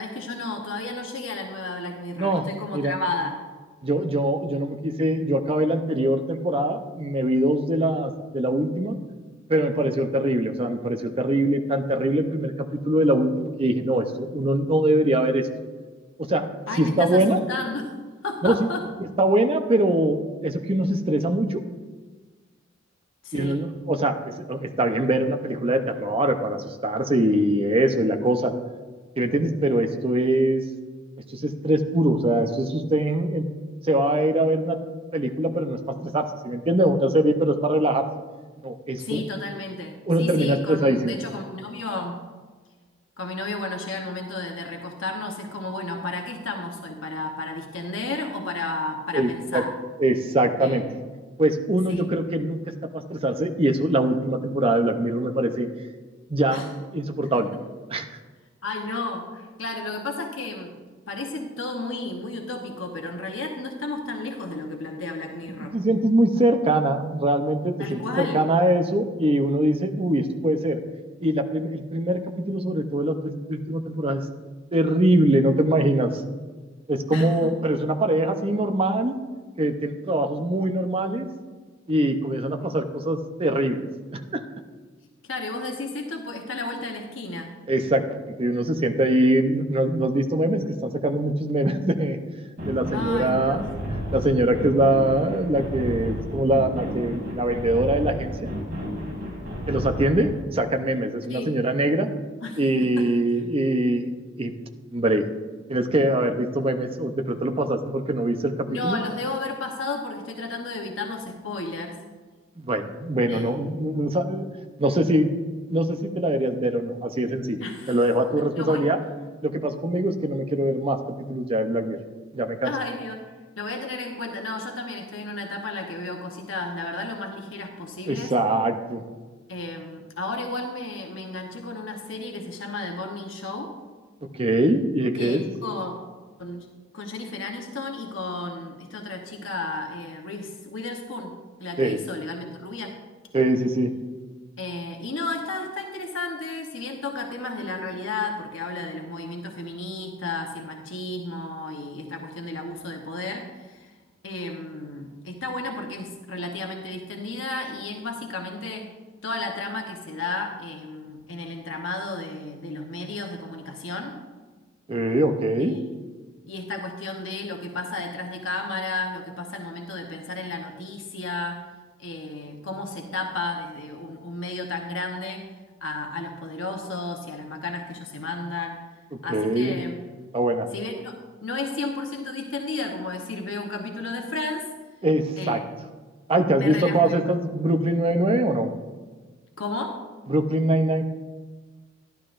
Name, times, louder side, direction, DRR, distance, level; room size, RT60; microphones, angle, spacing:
voice 1, 0.0-3.4 16.7-17.9 18.2-18.8 23.2-23.6 39.0-42.2 43.2-49.7 50.6-50.9 51.9-52.1 56.5-56.7 58.6-60.7 61.1-65.7 67.8-68.4 77.1-77.5 85.3-87.5 92.9-93.6 101.3-101.5 102.4-103.1 108.7-112.0 113.3-113.5 117.6-118.0 118.6-118.8 122.6-123.2 123.6-128.3 129.5-133.7 135.2-135.9 136.4-136.7 136.9-141.3 141.6-142.9 144.6-153.9 154.2-158.9 159.2-164.1 165.6-165.8 166.5-171.6 172.0-175.4 175.8-178.8 179.2-180.0 180.7-181.2 181.4-184.6 185.4-185.8 186.5-187.3 189.6-189.9, left 3 dB, 80° left, 2 dB, 1.0 m, -32 dB
voice 2, 3.8-9.0 9.5-15.5 16.2-16.5 16.8-17.4 18.4-18.6 19.0-21.6 23.3-28.5 29.2-30.6 31.3-33.5 33.8-34.8 35.1-38.1 38.6-39.2 40.1-41.2 49.1-49.7 50.0-50.8 51.4-52.6 52.9-55.7 56.3-56.6 56.9-57.5 57.9-58.1 65.7-70.8 71.2-74.2 74.7-76.2 76.9-79.2 79.6-81.3 81.9-84.4 87.7-92.2 92.7-93.8 94.1-98.5 99.7-102.1 102.6-104.5 104.9-105.3 105.7-109.0 112.6-114.5 114.8-115.3 115.7-117.6 117.9-119.0 119.4-122.0 122.3-122.7 128.1-129.0 134.3-135.4 141.8-142.0 143.3-143.9 164.9-165.8 179.1-179.7 180.3-180.7 185.0-185.6 186.3-188.7 190.3-191.0, right 1 dB, 30° right, 6 dB, 0.7 m, -23 dB
sound 1, 92.6-100.4, equal, 50° right, 2.8 m, -32 dB
11.5 x 11.5 x 2.6 m, 1.4 s
head